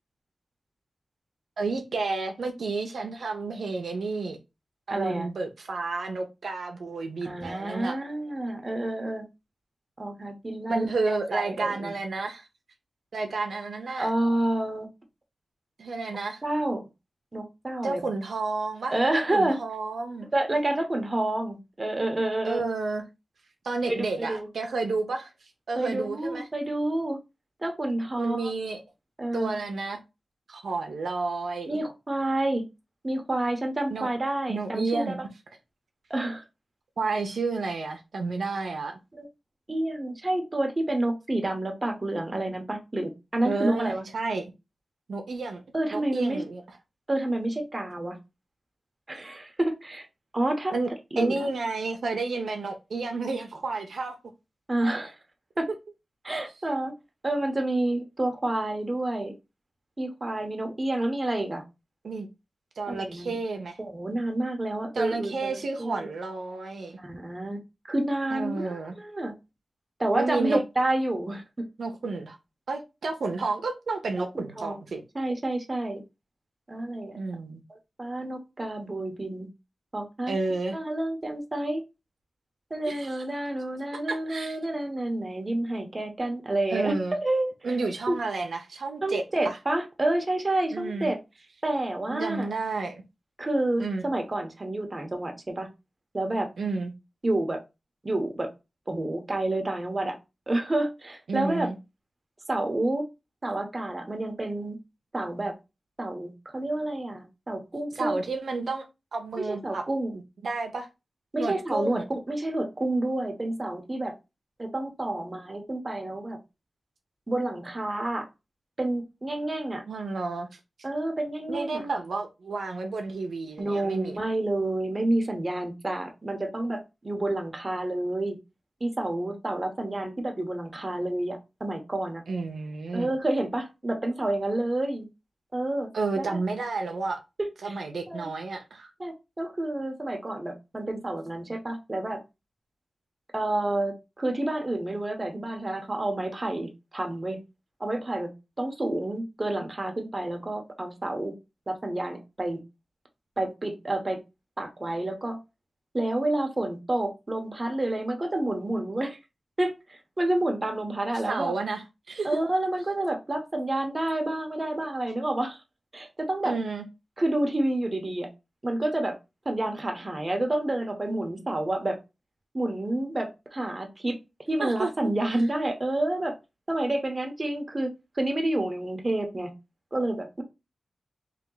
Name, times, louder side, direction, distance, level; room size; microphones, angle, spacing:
voice 1, 1.6-4.4 4.9-8.0 10.7-12.5 13.1-14.1 15.8-16.4 17.8-20.3 22.4-23.0 23.6-25.3 25.7-26.5 28.2-28.8 29.3-30.0 30.5-31.8 33.9-34.1 34.5-35.2 37.0-39.0 43.4-44.5 45.1-45.6 45.9-46.8 50.7-50.9 51.2-54.2 62.0-62.3 62.8-63.8 64.9-67.0 68.3-68.9 70.1-70.6 71.8-72.4 72.7-75.0 77.2-77.6 80.3-80.8 82.9-83.2 83.9-84.6 86.7-87.1 87.6-89.6 90.7-91.1 92.1-93.0 93.8-94.0 96.6-96.9 101.3-101.8 107.9-108.9 109.1-109.8 110.1-110.9 111.4-112.0 119.9-120.5 121.5-124.2 132.3-133.1 135.9-137.2 137.6-138.9 161.3-162.3 166.4-166.8 174.6-174.9, right 3 dB, 85° right, 0.6 m, -31 dB
voice 2, 4.9-5.3 7.2-9.2 10.0-10.9 11.3-12.0 14.0-14.9 16.4-16.8 17.3-18.1 18.9-19.6 20.3-22.6 23.9-24.5 25.7-27.2 27.6-28.5 29.2-29.6 31.7-32.6 33.0-35.1 36.1-36.4 39.1-39.3 39.7-44.0 45.7-46.4 47.1-48.2 49.1-50.1 50.3-50.7 51.1-51.5 54.7-55.1 55.6-55.7 56.2-56.9 57.2-59.3 60.0-61.6 62.9-63.3 63.8-66.1 67.0-67.6 67.9-69.3 70.0-71.4 74.3-74.8 75.1-76.0 76.7-77.2 78.0-79.5 79.9-80.4 80.7-81.8 82.7-86.9 87.2-87.5 88.1-88.2 89.0-91.2 91.6-92.5 93.4-95.7 96.1-96.5 97.2-97.6 98.0-98.5 98.9-100.2 100.5-101.7 102.5-103.0 103.4-104.8 105.1-105.5 106.0-108.2 109.4-110.1 111.3-114.1 114.6-116.4 117.3-118.3 118.8-119.8 120.8-121.8 123.6-128.4 128.8-132.2 132.9-135.1 135.5-135.9 136.1-136.3 137.4-137.7 138.1-138.3 139.0-142.2 143.3-147.4 147.8-148.3 148.6-151.3 151.7-152.6 153.4-154.2 154.6-155.4 155.9-159.2 159.6-161.5 162.2-165.6 165.9-166.6 167.2-168.3 168.6-169.1 169.4-172.0 172.5-174.2 174.5-176.3 176.7-179.5 179.9-180.4, right 1 dB, 30° right, 1.0 m, -29 dB
3.3 x 2.9 x 3.9 m
wide cardioid pair, 75°, 0 cm